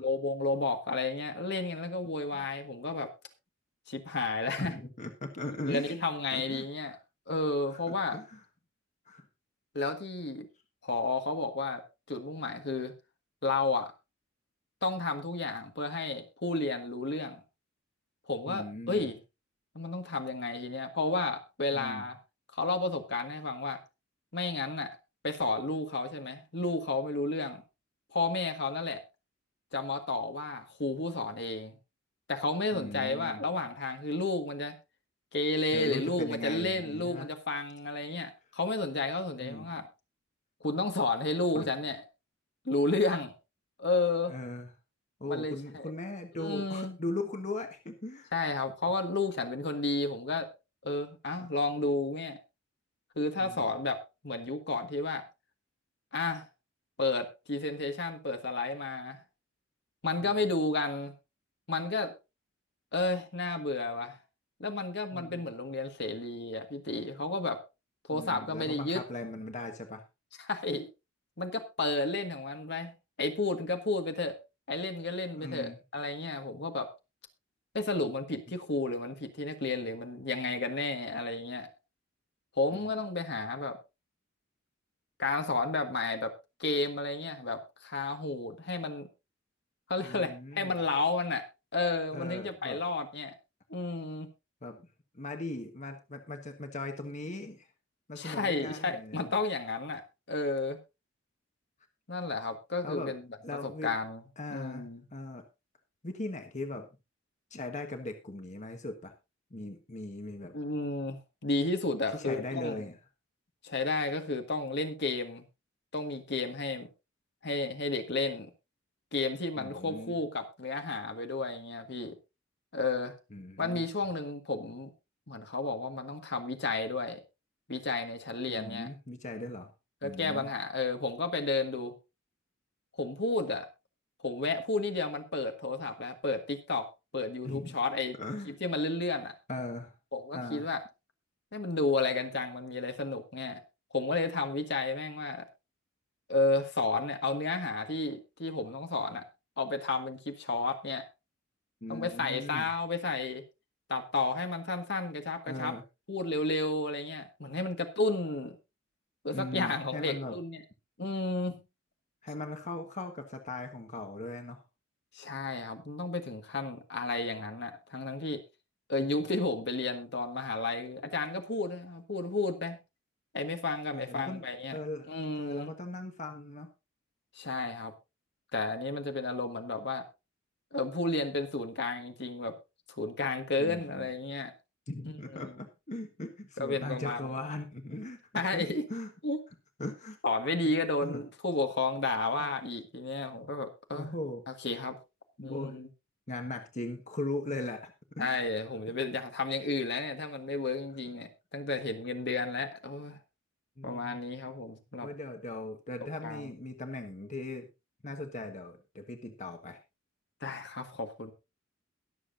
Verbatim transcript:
โลบงโรบล็อกอะไรเงี้ยเล่นกันแล้วก็โวยวายผมก็แบบชิบหายแล้วเดือนนี้ทำไงดีเนี่ยเออเพราะว่าแล้วที่ผอเขาบอกว่าจุดมุ่งหมายคือเราอ่ะต้องทำทุกอย่างเพื่อให้ผู้เรียนรู้เรื่อง ผมอืก็เอ้ยมแล้วมันต้องทำยังไงทีเนี้ย เพราะว่าเวอืลาม เขาเล่าประสบการณ์ให้ฟังว่า ไม่งั้นน่ะ ไปสอนลูกเขาใช่ไหมลูกเขาไม่รู้เรื่อง พ่อแม่เขานั่นแหละ จะมาต่อว่าครูผู้สอนเอง แต่เขาไม่ได้อืสนใจว่าม ระหว่างทางคือลูกมันจะเกเรเออหลูรือกจะลูกเป็นยัมันงไงจะอเล่ย่านงนี้ลูกมันนะจะฟังอะไรเงี้ยเขาไม่สนใจเขาสนใจอืมว่า คุณต้องสอนให้ลูกฉันเนี่ย รู้เรื่อง เออ เออ โอ้มันเลยคุณใช่ คุณแม่อืดู ม ดูลูกคุณด้วย ใช่ครับ เพราะว่าลูกฉันเป็นคนดี ผมก็ เอออ้าวลองดูเนี่ย คือถ้าอืสอนม แบบเหมือนยุคก่อนที่ว่า อ่ะเปิด presentation เปิดสไลด์มา มันอืก็ไม่ม ดูกัน มันก็ เอ้ยน่าเบื่อว่ะ แล้วมันก็อืมันเป็นเหมือนโรงม เรียนเสรีอ่ะพี่ติเขาก็แบบโทอืรม ศัพท์ก็แล้ไม่วก็ได้บังยึคัด บอะไรมันไม่ได้ใช่ปะใช่ มันก็เปิดเล่นของมันไป ไอ้พูดมันก็พูดไปเถอะ ไอ้เล่นก็เล่นไปอืเถม อะ อะไรเงี้ย ผมก็แบบเอ้ยสรุปมันผิดที่ครูหรือมันผิดที่นักเรียนหรือมันยังไงกันแน่อะไรเงี้ย ผมอืก็ต้องไปม หาแบบ การสอนแบบใหม่แบบเกมอะไรเงี้ย แบบคาหูดให้มันเขาเรีอืยกอะไร ให้มันม เร้ามันอ่ะ เออ เอมันถึงอ จะไปแบบรอดเนี่ย อืม แบบมาดิมามามาจะมาจอยตรงนี้ มาสใชนุก่ ด้วยกันใช่ อย่างมันเงี้ยต้องอย่างนั้นอ่ะ เออ นั่นแหละครับ ก็แล้ควือแบเป็บนแบบแล้ประววิสบการณ์ อ่าอืม เอ่อวิธีไหนที่แบบใช้ได้กับเด็กกลุ่มนี้มากที่สุดปะมีมีมีแบบ อืม ดีที่สุดอะที่คืใช้อได้ต้องเลยอะใช้ได้ก็คือต้องเล่นเกม ต้องมีเกมให้ให้ให้เด็กเล่น เกมที่อืมันควบคู่ม กับเนื้อหาไปด้วยอย่างเงี้ยพี่ เออ อืมันมีช่วงม หนึ่งผมเหมือนเขาบอกว่ามันต้องทำวิจัยด้วย วิจัยในชั้นเรีอืยนเนี้ย ม วิจัยด้วยเหรอ เพื่อือแก้ปัญม หา เออ ผมก็ไปเดินดู ผมพูดอ่ะ ผมแวะพูดนิดเดียวมันเปิดโทรศัพท์แล้ว เปิด TikTok เปิด YouTube Short ไอ้คลิปที่มันเลื่อนๆอ่ะ เออ ผมก็อ่า คิดว่าเฮ้ยมันดูอะไรกันจัง มันมีอะไรสนุกเนี่ย ผมก็เลยทำวิจัยแม่งว่า เออ สอนเนี่ย เอาเนื้อหาที่ที่ผมต้องสอนอ่ะ เอาไปทำเป็นคลิปช็อตเนี่ย อืต้องไปใส่ซาม วด์ไปใส่ตัดต่อให้มันสั้นๆ กระชับเอกระชับ อ พูดเร็วๆ อะไรเงี้ย เหมือนให้มันกระตุ้นหรืออืสักม อย่างของให้เด็มันกแบบรุ่นเนี่ย อืม ให้มันเข้าเข้ากับสไตล์ของเขาด้วยเนาะ ใช่ครับ มันต้องไปถึงขั้นอะไรอย่างนั้นน่ะ ทั้งทั้งที่ เออ ยุคที่ผมไปเรียนตอนมหาลัย อาจารย์ก็พูดนะพูดพูดไป ไอ้ไม่ฟังก็เออไม่ฟังแล้วก็ไปเงี้เอย ออืม เออเราก็ต้องนั่งฟังเนาะ ใช่ครับ แต่อันนี้มันจะเป็นอารมณ์เหมือนแบบว่า เออ ผู้เรียนเป็นศูนย์กลางจริงๆ แบบศูนย์กลางเกิอืนอะไรม เงี้ย อืม ก็ศูนเป็นย์กลางประจัมาณกรวาล ใช่ สอนไม่ดีก็โดนผู้ปกครองด่าว่าอีกทีเนี้ย ผมก็แบบ เออ โอ้โห โอเคครับ อืโอ้ ม งานหนักจริง ครุเลยแหละ ใช่ ผมจะเป็นอยากทำอย่างอื่นแล้วเนี่ย ถ้ามันไม่เวิร์กจริงๆเนี่ย ตั้งแต่เห็นเงินเดือนแล้ว โอ้ย อืประมาณม นี้ครับผมสำหรับโอ้ยเดี๋ยวเดี๋ยวเดี๋ยวประสบถ้ากามีรณ์ มีตำแหน่งที่น่าสนใจเดี๋ยวเดี๋ยวพี่ติดต่อไป ได้ครับ ขอบคุณ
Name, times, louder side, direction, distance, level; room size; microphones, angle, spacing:
voice 1, 0.0-3.1 3.9-4.8 5.7-7.0 7.3-8.2 9.7-10.4 10.8-11.8 12.1-12.9 13.4-13.9 14.8-17.4 18.3-19.2 19.7-22.2 22.5-23.8 24.3-25.0 25.2-27.6 28.1-29.0 29.7-31.8 32.3-34.8 35.3-39.9 40.6-42.0 42.6-43.3 43.8-44.3 45.2-45.9 46.4-47.0 48.3-50.5 50.8-52.4 53.2-55.2 56.1-56.5 57.0-59.2 60.0-61.1 61.7-62.1 62.9-64.2 64.6-67.6 68.1-69.0 70.4-70.9 71.4-72.9 73.2-74.3 74.7-76.9 77.7-81.7 82.6-83.8 85.2-86.3 86.6-89.1 89.9-91.5 91.7-93.3 93.7-94.3 98.1-100.0 100.3-100.8 102.1-103.2 103.5-104.2 104.5-105.0 110.5-112.7 113.6-115.4 115.9-116.9 117.4-118.5 119.1-122.2 122.7-123.1 123.6-124.9 125.3-127.2 127.7-128.9 130.0-131.9 133.0-133.7 134.2-136.9 137.1-138.2 138.4-139.3 140.1-140.8 141.5-143.6 143.9-145.4 146.3-149.2 149.6-151.0 151.9-153.4 153.9-155.7 156.1-158.5 159.2-160.6 161.0-161.6 165.1-168.4 168.9-172.8 173.3-174.8 175.1-175.7 177.3-177.9 178.5-180.1 180.7-182.5 183.0-184.5 185.3-185.5 186.6-187.3 188.3-188.8 189.2-189.4 190.2-194.1 194.6-195.0 195.4-195.9 198.2-203.2 203.8-205.1 206.2-206.4 210.4-211.3, left 3 dB, 60° left, 1.6 m, -32 dB
voice 2, 4.6-5.9 6.3-6.9 7.7-8.4 9.1-9.3 18.5-19.1 21.7-22.0 32.7-33.4 35.7-37.3 39.4-39.7 41.5-41.7 44.3-44.7 45.2-48.3 51.4-51.5 53.4-53.7 60.2-60.4 65.1-65.4 68.1-70.0 75.3-75.8 82.7-82.9 90.0-90.7 92.1-92.8 94.6-94.9 95.1-97.7 98.1-99.4 102.8-103.1 103.4-103.9 104.4-105.4 106.0-106.9 107.5-109.1 109.5-110.5 112.1-113.0 119.6-120.2 123.3-123.8 128.5-129.7 130.0-130.5 137.4-137.8 138.2-138.5 139.5-139.9 140.3-140.7 151.8-152.7 155.4-155.8 159.3-160.3 162.2-164.6 173.9-174.4 174.7-176.7 183.6-184.1 184.9-188.2 188.5-189.1 189.8-190.2 191.0-191.2 192.4-192.5 193.9-194.4 195.5-195.8 196.3-198.4 203.8-204.2 205.0-207.7 208.0-209.8, left 2 dB, 40° left, 1.3 m, -39 dB
22.0 x 7.4 x 2.6 m
head